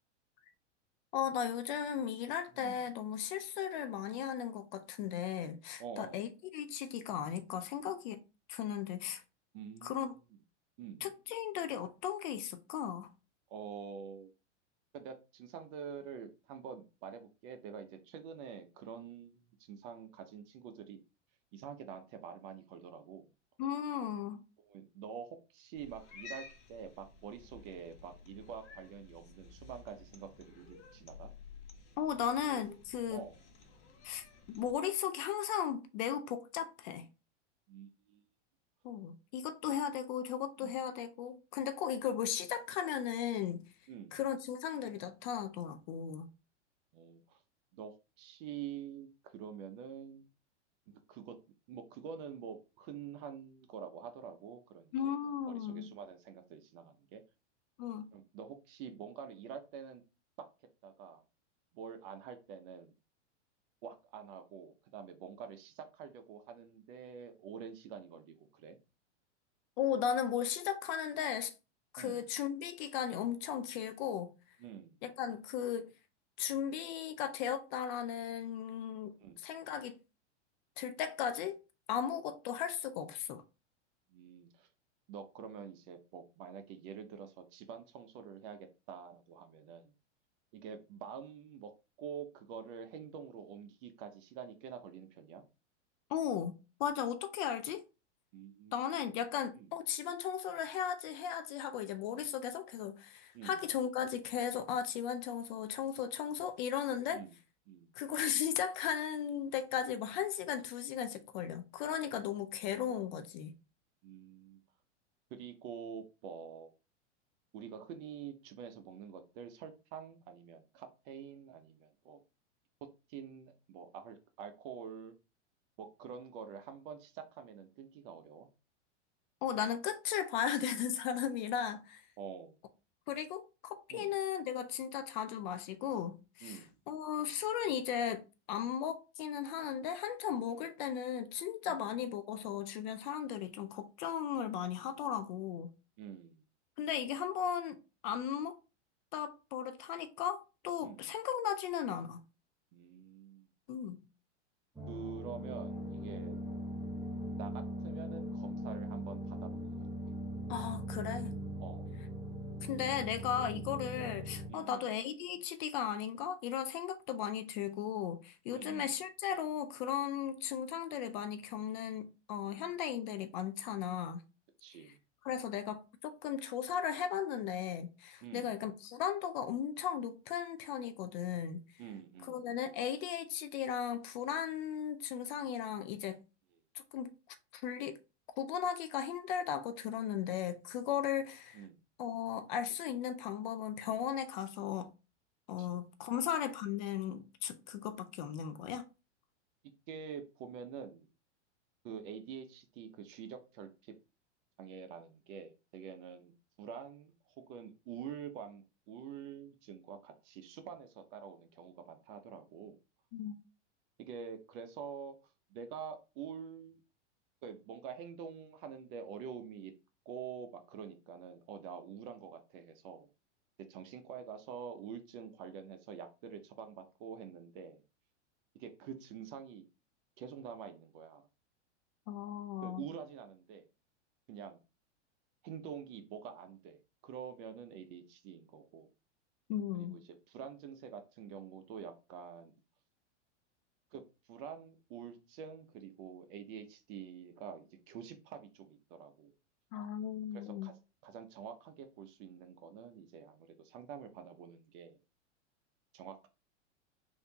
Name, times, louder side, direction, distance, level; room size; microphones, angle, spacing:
voice 1, 1.1-8.2 8.5-9.2 9.8-10.1 11.0-13.1 23.6-24.4 32.0-33.2 34.0-37.1 38.8-43.7 44.1-46.3 54.9-55.9 57.8-58.1 69.8-71.5 71.9-74.4 75.0-75.9 76.4-80.0 80.8-81.6 81.9-83.4 96.1-97.8 98.7-107.2 108.0-113.6 129.4-132.0 133.1-138.2 138.5-145.7 146.8-147.8 148.0-148.6 149.1-152.2 153.7-154.0 160.5-161.3 162.6-174.2 175.2-181.7 182.3-186.2 186.7-187.1 187.5-188.0 188.4-191.6 192.0-194.9 195.5-198.8 213.1-213.4 232.1-232.8 239.5-240.0 249.7-250.7, left 9 dB, 40° left, 0.4 m, -36 dB
voice 2, 2.5-2.9 5.8-6.3 9.5-10.2 10.8-11.1 13.5-14.3 14.9-21.0 21.5-23.3 24.6-31.3 33.1-33.4 37.7-38.2 40.6-40.8 43.9-44.2 46.9-47.4 47.7-50.3 50.9-51.4 51.7-55.1 55.5-57.2 58.1-60.0 60.4-60.5 60.8-61.2 61.7-62.9 63.8-68.8 72.0-72.2 74.6-75.0 79.2-79.4 84.1-84.7 85.1-89.9 90.5-91.7 92.0-95.4 98.3-98.8 99.5-99.7 103.3-103.6 107.1-107.3 107.7-107.9 114.0-114.6 115.3-116.7 117.5-122.2 123.1-125.1 125.8-128.5 132.2-132.6 133.9-134.1 136.4-136.7 141.7-141.8 146.0-146.4 150.8-151.1 152.7-153.5 154.9-156.4 157.4-159.8 161.6-161.8 163.4-163.7 164.5-164.9 168.5-168.9 172.4-172.6 174.6-175.0 178.2-178.5 181.8-182.4 191.5-191.8 195.6-195.8 196.1-196.2 199.9-201.1 201.8-203.9 204.6-206.3 206.6-212.8 214.0-215.2 215.5-216.8 217.4-219.7 220.1-223.1 223.7-227.8 228.5-229.6 230.2-231.3 232.6-233.7 234.3-234.6 235.4-238.9 239.7-240.0 240.3-242.5 243.9-244.0 244.3-249.3 250.3-250.7 251.0-255.0 255.9-256.3, right 7 dB, 45° right, 0.7 m, -47 dB
Cat, 25.7-34.7, left 4 dB, 70° left, 1.0 m, -54 dB
sound 1, 154.8-164.5, equal, 5° right, 0.7 m, -40 dB
3.3 x 2.7 x 2.7 m
hypercardioid pair, 120°, 36 cm